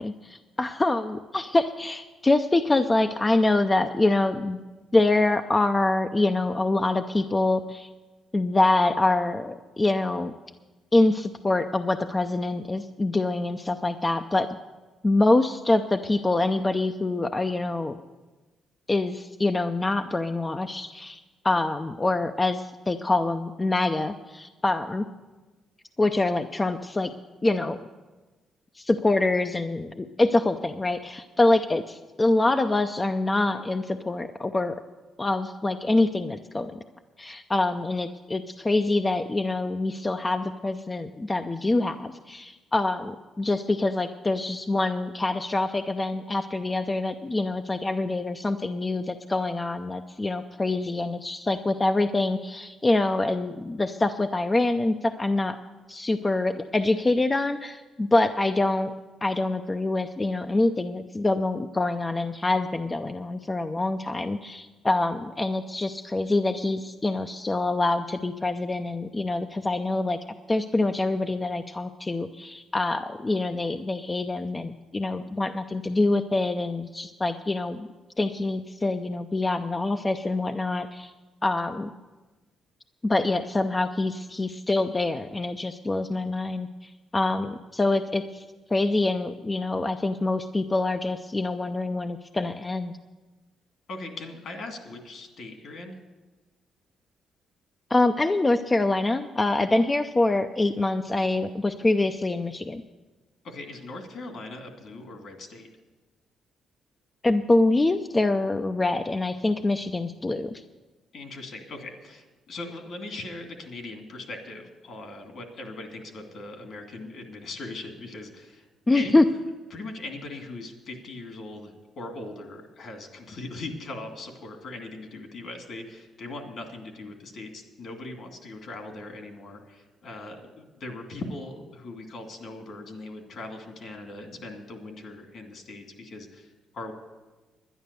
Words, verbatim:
Um, just because, like, I know that, you know, there are, you know, a lot of people that are, you know, in support of what the president is doing and stuff like that. But most of the people, anybody who, are, you know, is, you know, not brainwashed, um, or as they call them, MAGA, um, which are like Trump's, like, you know, supporters, and it's a whole thing, right? But like, it's a lot of us are not in support or of like anything that's going on. Um, and it's it's crazy that, you know, we still have the president that we do have. Um, just because like there's just one catastrophic event after the other that, you know, it's like every day there's something new that's going on that's, you know, crazy. And it's just like with everything, you know, and the stuff with Iran and stuff, I'm not super educated on, but I don't I don't agree with, you know, anything that's go- going on and has been going on for a long time. Um, and it's just crazy that he's, you know, still allowed to be president. And, you know, because I know like there's pretty much everybody that I talk to, uh, you know, they, they hate him and, you know, want nothing to do with it. And it's just like, you know, think he needs to, you know, be out of the office and whatnot. Um, but yet somehow he's, he's still there, and it just blows my mind. Um, so it's, it's crazy. And, you know, I think most people are just, you know, wondering when it's going to end. Okay, can I ask which state you're in? Um, I'm in North Carolina. Uh, I've been here for eight months. I was previously in Michigan. Okay, is North Carolina a blue or red state? I believe they're red, and I think Michigan's blue. Interesting. Okay. So l- let me share the Canadian perspective on what everybody thinks about the American administration, because any, pretty much anybody who's fifty years old or older has completely cut off support for anything to do with the U S. They they want nothing to do with the States. Nobody wants to go travel there anymore. Uh, there were people who we called snowbirds, and they would travel from Canada and spend the winter in the States because our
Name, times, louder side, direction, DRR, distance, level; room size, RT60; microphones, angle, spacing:
voice 1, 0.0-4.6 4.9-7.9 8.3-10.3 10.9-14.6 15.0-18.0 18.9-25.1 26.0-27.1 27.4-27.9 28.8-34.7 35.2-36.8 37.2-55.6 55.9-58.9 59.2-70.2 70.5-77.9 78.2-81.1 81.4-81.9 83.0-88.4 88.7-92.9 97.9-102.8 107.2-110.6 118.9-119.3, left 2 dB, 20° left, 7 dB, 0.5 m, -25 dB
voice 2, 93.9-96.0 103.4-105.7 111.1-118.7 118.9-119.1 119.7-136.9, left 2 dB, 65° left, 4 dB, 2.4 m, -40 dB
11.0 x 10.5 x 6.8 m, 1.2 s
cardioid pair, 90°, 0 cm